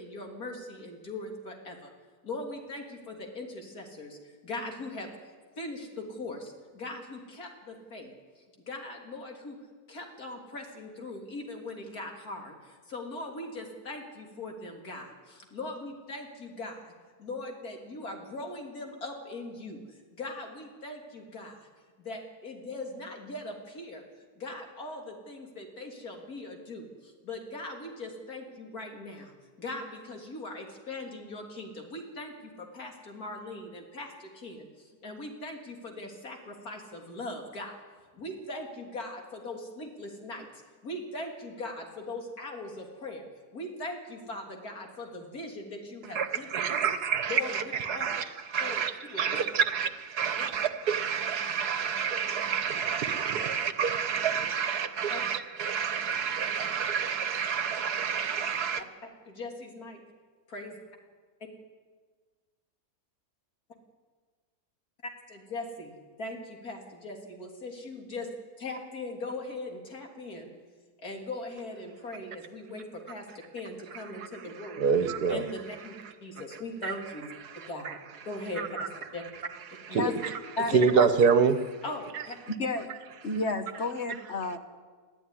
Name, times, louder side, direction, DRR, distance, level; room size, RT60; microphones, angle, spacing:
voice 1, 0.0-1.9 2.2-5.1 5.6-8.1 8.7-9.6 9.9-16.9 17.2-21.7 22.0-24.0 24.4-29.3 29.6-37.7 38.1-40.5 40.8-43.3 43.5-46.9 47.3-48.1 48.6-49.4 50.4-50.5 55.1-55.2 58.8-58.9 59.3-60.0 60.5-60.7 65.3-68.3 68.6-70.5 71.0-73.3 73.5-74.8 75.3-76.0 76.2-77.3 77.6-78.0 78.3-79.2 79.9-80.1 80.6-80.8 81.8-82.4, left 2 dB, 65° left, 2 dB, 3.5 m, -40 dB
voice 2, 46.1-48.2 48.5-58.8 74.8-75.4 76.8-76.9 77.5-77.9 78.6-78.9 79.7-80.0 80.7-81.6, right 6 dB, 75° right, 11 dB, 1.7 m, -28 dB
voice 3, 80.6-81.1 82.5-82.9 83.2-84.6, left 3 dB, 45° left, 7 dB, 1.8 m, -31 dB
22.0 x 14.5 x 10.0 m, 1.4 s
omnidirectional pair, 1.7 m